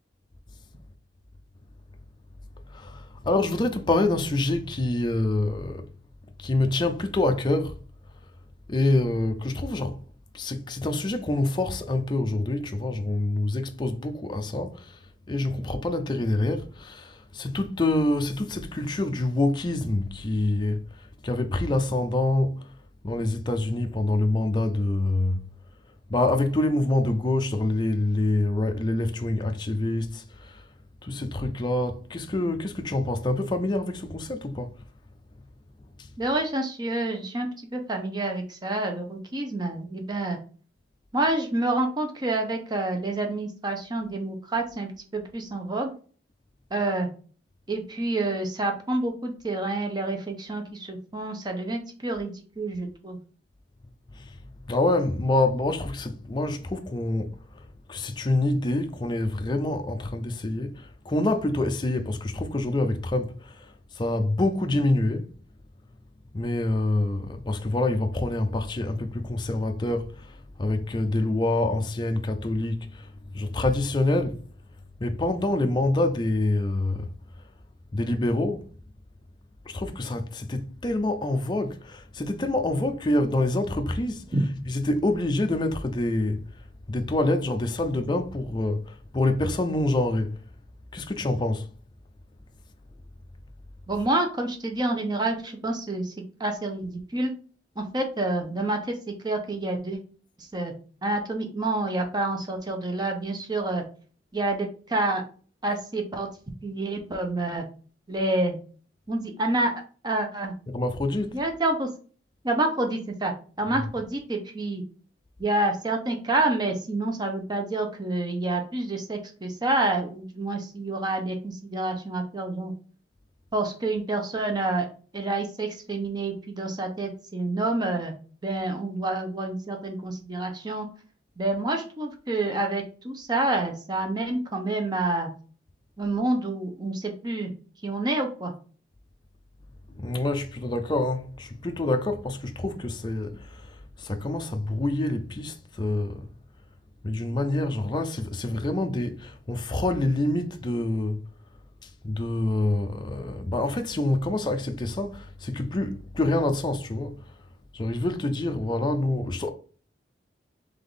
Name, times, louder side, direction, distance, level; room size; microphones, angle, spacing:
voice 1, 2.7-5.9 6.4-7.8 8.7-10.0 10.3-15.0 15.3-20.9 21.2-22.6 23.0-25.4 26.1-30.6 31.0-34.7 54.1-54.3 54.7-57.4 57.9-65.3 66.3-70.3 70.6-73.1 73.3-74.5 75.0-77.1 77.9-78.6 79.7-84.3 84.7-86.4 86.9-90.4 90.9-91.7 110.7-111.4 113.7-113.9 140.0-146.3 147.0-151.2 152.0-157.2 157.7-159.5, left 2 dB, 25° left, 0.5 m, -26 dB
voice 2, 36.2-40.4 41.1-45.9 46.7-47.1 47.7-53.2 84.3-84.4 93.9-96.1 96.4-97.3 97.8-98.9 99.2-100.0 100.4-100.7 101.0-103.8 104.3-105.2 105.6-106.3 106.6-107.6 108.1-108.6 109.1-109.7 110.0-110.5 111.3-111.9 112.4-114.8 115.4-122.7 123.5-124.9 125.1-128.1 128.4-130.9 131.4-135.3 136.0-137.5 137.8-138.5, right 2 dB, 25° right, 0.8 m, -28 dB
3.7 x 3.5 x 3.8 m
head